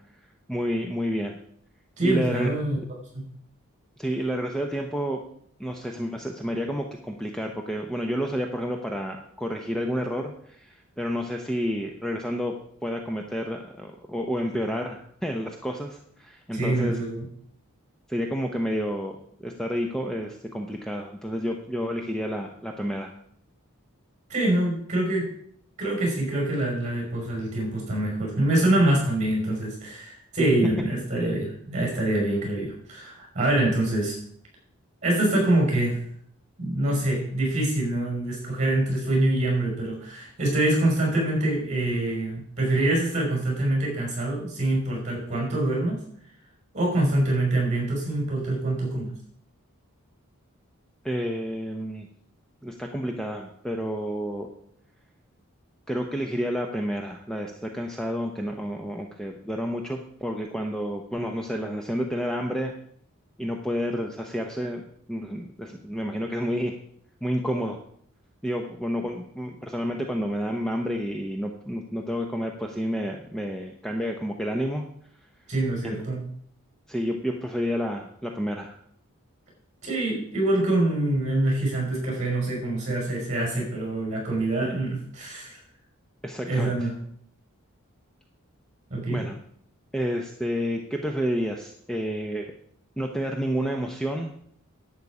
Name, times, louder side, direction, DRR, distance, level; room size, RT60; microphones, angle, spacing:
voice 1, 0.5-1.4 2.0-2.5 4.0-5.2 5.6-12.5 12.8-17.0 18.1-19.2 19.4-23.1 51.0-52.1 52.6-54.5 55.9-62.7 63.4-66.7 67.2-67.8 68.4-74.8 75.8-76.0 76.9-78.8 84.6-84.7 86.2-86.9 89.1-89.4 89.9-92.5 93.0-94.3, equal, 5° left, 2 dB, 0.7 m, -30 dB
voice 2, 2.0-2.8 3.1-3.3 16.5-17.2 24.3-25.3 25.8-34.2 35.0-36.0 36.6-46.0 46.7-49.1 75.5-76.3 79.8-85.6 86.4-87.0 88.9-89.2, right 1 dB, 35° right, -1 dB, 5.3 m, -25 dB
11.0 x 8.3 x 4.9 m, 0.64 s
head